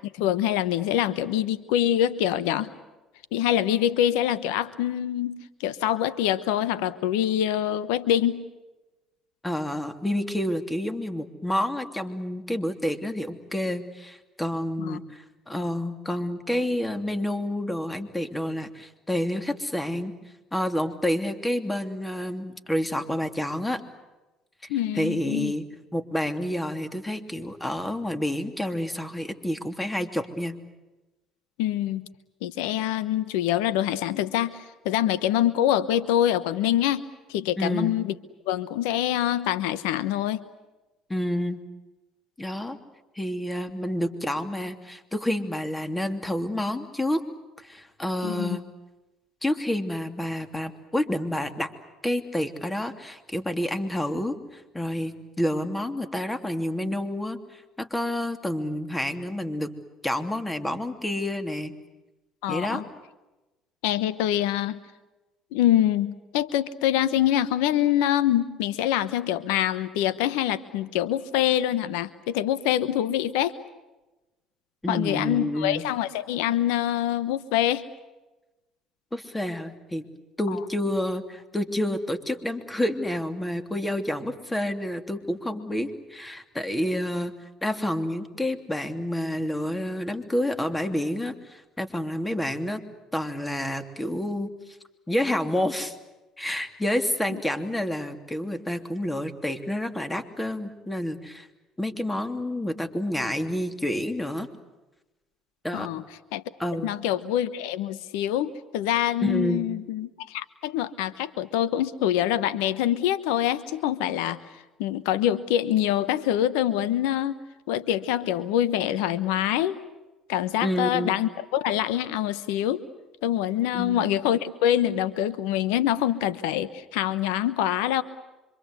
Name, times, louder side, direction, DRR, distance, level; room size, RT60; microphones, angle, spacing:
voice 1, 0.1-2.7 3.3-8.4 14.8-15.0 24.7-25.5 31.6-32.1 32.4-37.0 37.3-38.1 38.5-40.4 48.2-48.6 62.4-62.8 63.8-64.8 65.5-73.5 74.9-77.8 105.7-106.0 106.3-106.4 106.8-114.4 114.8-117.4 117.7-119.8 120.3-122.8 123.2-128.0, left 11 dB, 85° left, 15 dB, 1.0 m, -25 dB
voice 2, 9.4-20.1 20.5-23.8 24.9-30.6 37.6-38.0 41.1-41.6 42.4-42.8 43.1-47.2 47.6-48.6 49.4-51.7 52.0-59.7 60.0-61.7 62.5-62.8 74.8-75.8 79.1-80.1 80.4-87.3 87.6-92.8 93.1-94.5 95.1-96.0 96.4-101.5 101.8-104.5 105.6-105.9 106.6-106.9 109.2-109.7 120.6-121.1 123.7-124.1, left 1 dB, 10° left, 8 dB, 3.0 m, -29 dB
26.0 x 25.5 x 8.1 m, 1.1 s
supercardioid pair, 75°, 0 cm